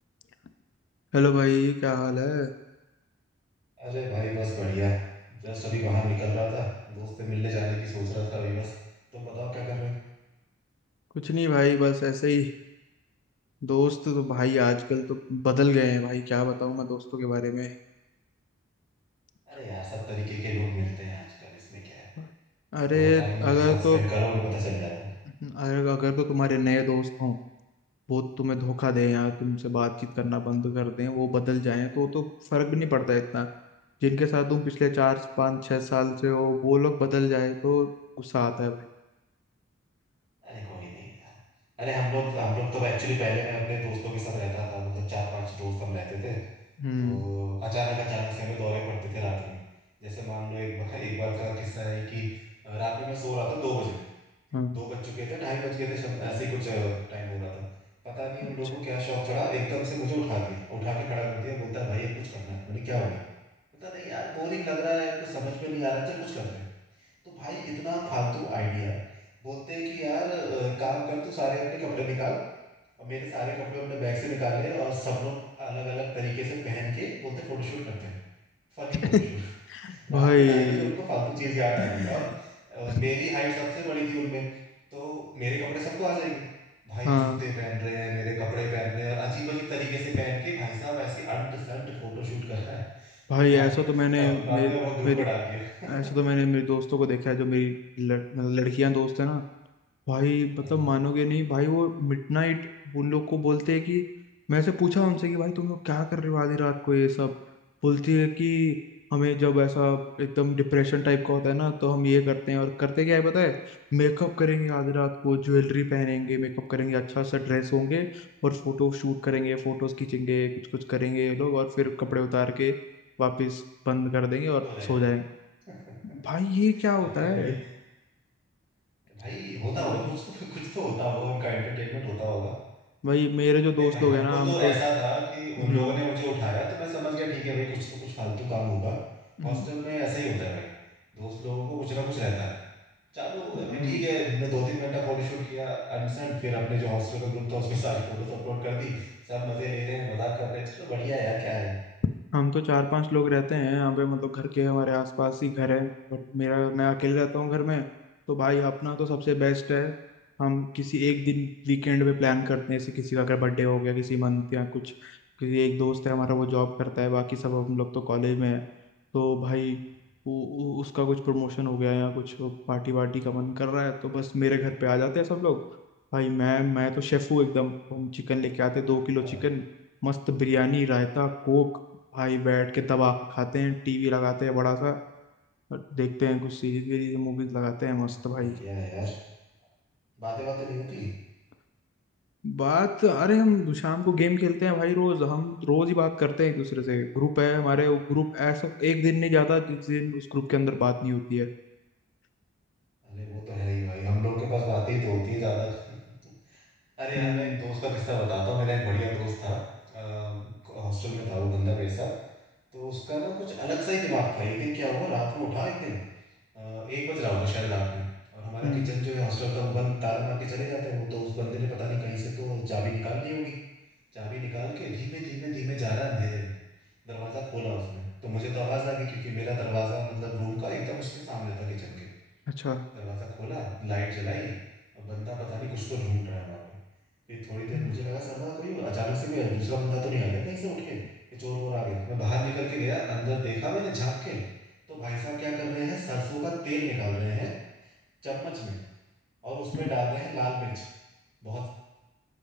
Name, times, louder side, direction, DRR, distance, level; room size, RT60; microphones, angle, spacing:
voice 1, 1.1-2.5 11.1-12.5 13.6-17.7 22.2-22.3 22.7-24.0 25.4-27.4 28.1-33.5 34.0-37.9 38.2-38.8 46.8-47.3 54.5-54.8 58.4-58.5 79.0-79.3 79.7-80.9 81.8-82.3 82.9-83.0 87.0-87.4 93.3-94.7 95.0-95.2 95.9-99.4 100.1-102.6 102.9-104.0 104.5-107.3 107.8-108.8 109.1-113.6 113.9-120.5 120.9-122.7 123.2-125.2 126.0-127.6 129.8-130.2 133.0-134.7 135.6-136.0 139.4-139.7 143.5-144.1 152.3-157.8 158.3-159.9 160.4-168.6 169.1-169.8 170.3-175.6 176.1-179.6 180.0-181.7 182.1-185.0 185.7-188.5 192.4-201.5 207.2-207.6 218.6-218.9 232.6-232.8 237.7-238.0, left 5 dB, 70° left, 11 dB, 0.3 m, -25 dB
voice 2, 3.8-5.0 5.3-8.7 9.1-9.9 19.5-22.1 22.9-25.1 40.4-41.3 41.8-46.4 47.0-49.5 50.0-52.3 52.6-54.0 54.7-57.7 58.0-63.2 63.8-66.6 67.2-69.0 69.4-72.4 73.0-78.1 78.8-79.4 79.9-82.3 82.7-84.4 84.9-86.4 86.8-93.1 93.5-93.9 94.2-96.1 100.6-100.9 124.6-124.9 125.7-125.9 127.1-127.6 129.1-132.5 133.8-139.0 139.4-140.6 141.1-142.5 143.1-151.8 179.2-179.3 188.3-189.1 190.2-191.1 203.0-206.0 207.0-212.1 212.7-216.0 216.5-223.6 224.1-226.5 227.0-232.1 232.9-234.5 234.9-236.8 237.3-241.0 241.3-244.4 244.9-247.5 248.2-248.8 249.4-250.8 251.4-251.7, equal, 30° right, -9 dB, 2.5 m, -31 dB
7.1 x 5.5 x 3.4 m, 1.0 s
head